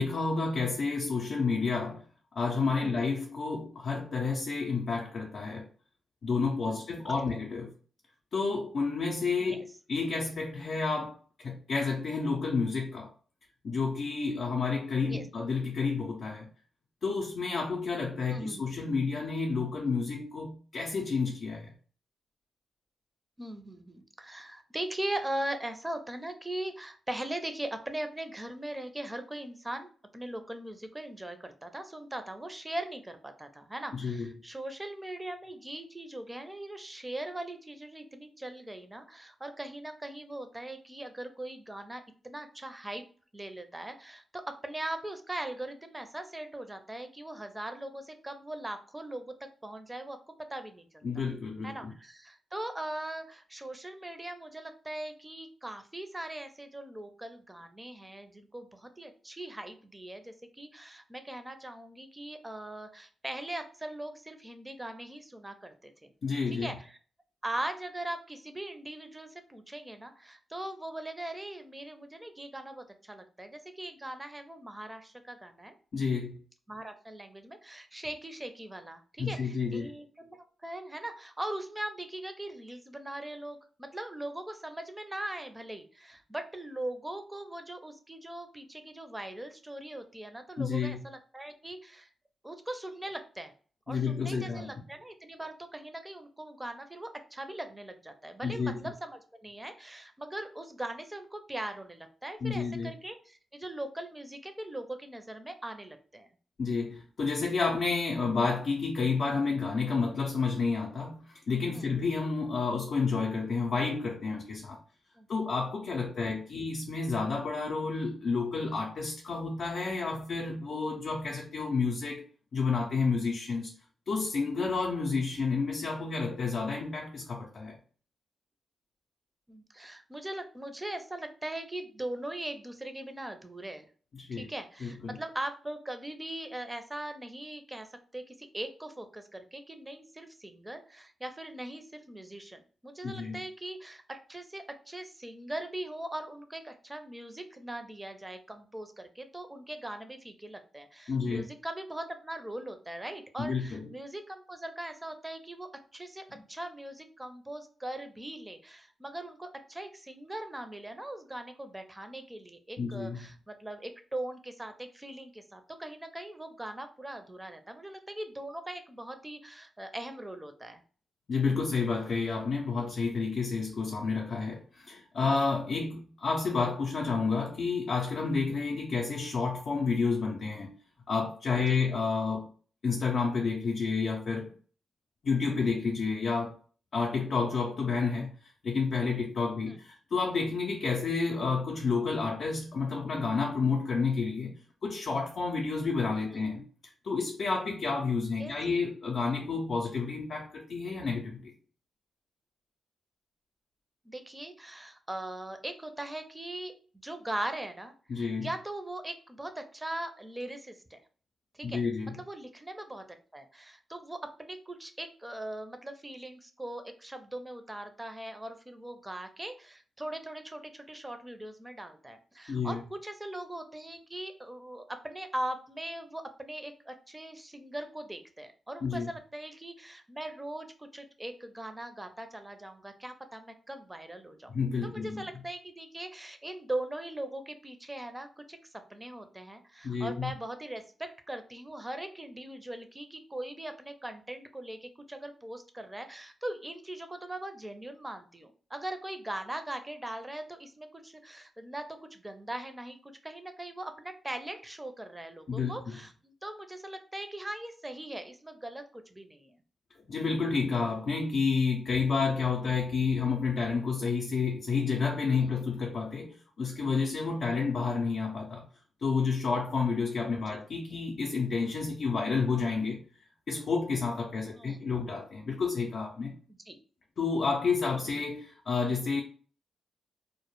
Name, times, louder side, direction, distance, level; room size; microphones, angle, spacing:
voice 1, 0.0-2.0 2.3-5.7 6.2-7.7 8.3-9.6 9.9-13.1 13.6-16.5 17.0-21.7 33.9-34.3 51.0-51.9 66.2-66.7 75.9-76.4 79.2-79.9 90.6-91.0 93.9-94.7 98.4-98.8 102.4-102.9 106.6-114.8 115.3-122.2 122.5-123.7 124.1-127.8 134.1-134.5 134.8-135.2 143.0-143.4 151.1-151.4 153.4-153.9 162.8-163.3 171.3-180.7 181.1-182.5 182.8-184.5 185.2-186.6 186.9-188.3 188.6-194.5 194.8-196.7 197.0-201.5 208.1-208.5 211.6-212.2 222.5-222.8 228.8-229.1 234.5-235.2 239.8-240.3 255.5-256.0 260.1-268.7 269.0-273.0 273.5-276.3 277.2-279.2, left 4 dB, 65° left, 0.4 m, -30 dB
voice 2, 18.3-18.7 23.4-43.0 43.3-49.3 49.6-50.2 50.5-51.2 51.6-66.1 66.6-67.0 67.4-75.7 76.7-92.1 92.4-93.5 93.9-106.3 111.7-111.9 115.2-115.3 116.0-116.4 125.3-125.6 129.5-133.9 134.3-170.8 175.2-175.3 181.7-181.8 189.7-189.8 196.3-196.4 198.4-198.8 204.0-206.7 207.0-211.0 211.5-211.8 212.1-213.0 213.3-234.6 234.8-238.6 238.9-259.5 265.4-265.5 270.5-270.6 272.6-272.7 274.6-274.8 276.7-276.8, right 1 dB, 20° right, 0.5 m, -40 dB
2.1 x 2.0 x 3.0 m
supercardioid pair, 45°, 0 cm